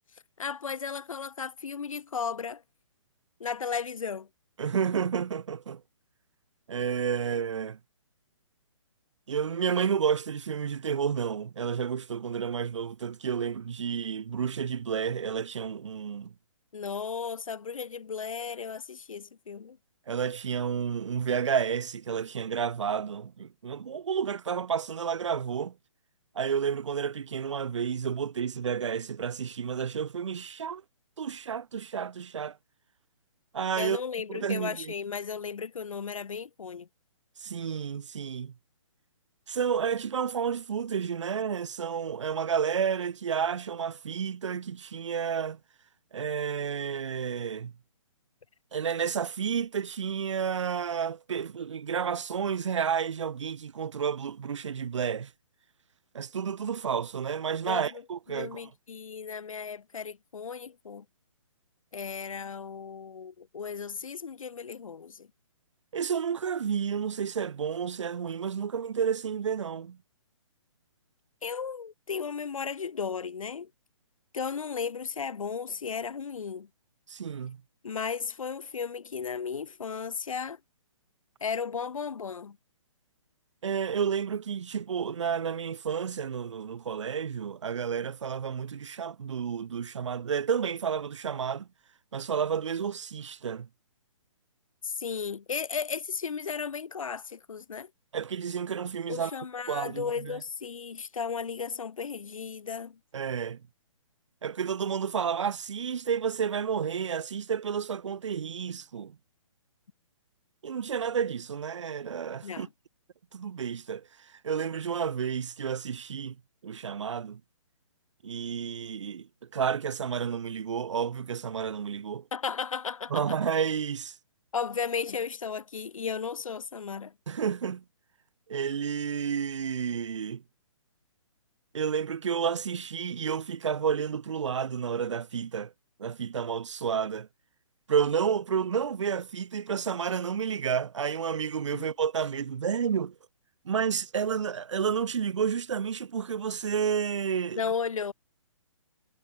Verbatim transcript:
após ela colocar filme de cobra na televisão. É... Eu, minha mãe não gosta de filmes de terror, não. Ela já gostou quando era mais novo, tanto que eu lembro de Bruxa de Blair. Ela tinha um, um- Nossa, a Bruxa de Blair, eu assisti esse filme. ela tinha um, um V H S que ela tinha gravado. Em algum algum lugar que tava passando, ela gravou. Aí eu lembro quando era pequeno, uma vez eu botei esse V H S pra assistir, mas achei o filme chato, chato, chato, chato. Aí Eu eu não não lembro o que eu terminei. achei, mas eu lembro que o nome era bem icônico. Sim, sim. São, é tipo, é um found footage, né? São, é uma galera que acha uma fita que tinha. É, é, né, nessa fita tinha pe- gravações reais de alguém que encontrou a Bru- bruxa de Blair. Mas tudo, tudo falso, né? Mas na Outro época. filme que na minha época era icônico era o, o Exorcismo de Emily Rose. Esse eu nunca vi, eu não sei se é bom ou se é ruim, mas nunca me interessei em ver, não. Eu tenho uma memória de Dory, né? Então eu não lembro se é bom ou se era ruim. Sim. Mas foi um filme que na minha infância era o Bam Bam Bam. É, eu lembro que, tipo, na, na minha infância, no, no, no colégio, a galera falava muito de cha- do, do chamado. É, também falava do chamado, mas falava do Exorcista. Sim, e- e- esses filmes eram bem clássicos, né? É porque diziam que eram filmes O Chamado, O amaldiçoados, né? Exorcista, Uma Ligação Perdida. É. É porque todo mundo falava, assista e você vai morrer, assista pela sua conta e risco. E não tinha nada disso, né? Era Não. tudo besta. Eu lembro de uma vez que eu assisti o chamado. E claro que a Samara não me ligou, óbvio que a Samara não me ligou, mas Obviamente eu estou aqui e eu não sou a Samara. ele. Eu lembro que eu assisti e eu ficava olhando pro lado na hora da fita, da fita amaldiçoada. Pra eu não, pra eu não ver a fita e pra Samara não me ligar. Aí um amigo meu veio botar medo, velho, mas ela, ela não te ligou justamente porque você. Não olhou.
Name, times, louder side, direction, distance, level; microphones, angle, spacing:
voice 1, 0.4-2.6 3.4-4.3 16.7-19.8 33.8-36.9 57.7-58.0 58.3-61.0 61.9-65.3 71.4-73.7 74.3-76.7 77.8-80.6 81.4-82.6 94.8-97.9 99.1-103.0 112.4-112.7 122.3-123.4 124.5-127.1 141.7-141.9 147.6-148.1, left 6 dB, 90° left, 1.1 m, -35 dB
voice 2, 4.6-5.8 6.7-7.8 9.3-16.3 20.1-25.7 26.3-30.8 31.2-32.6 33.5-34.0 34.3-34.9 37.4-38.5 39.5-45.6 46.1-47.7 48.7-55.3 56.1-58.6 65.9-70.0 77.1-77.6 83.6-91.7 92.1-93.7 98.1-99.3 99.7-100.4 103.1-103.6 104.4-109.1 110.6-112.7 113.3-114.0 114.4-116.4 116.6-117.4 118.2-119.3 119.5-122.2 123.1-124.1 127.3-127.8 128.5-130.4 131.7-135.7 136.0-137.3 137.9-143.1 143.6-147.6, right 7 dB, 65° right, 2.8 m, -31 dB
hypercardioid pair, 160°, 17 cm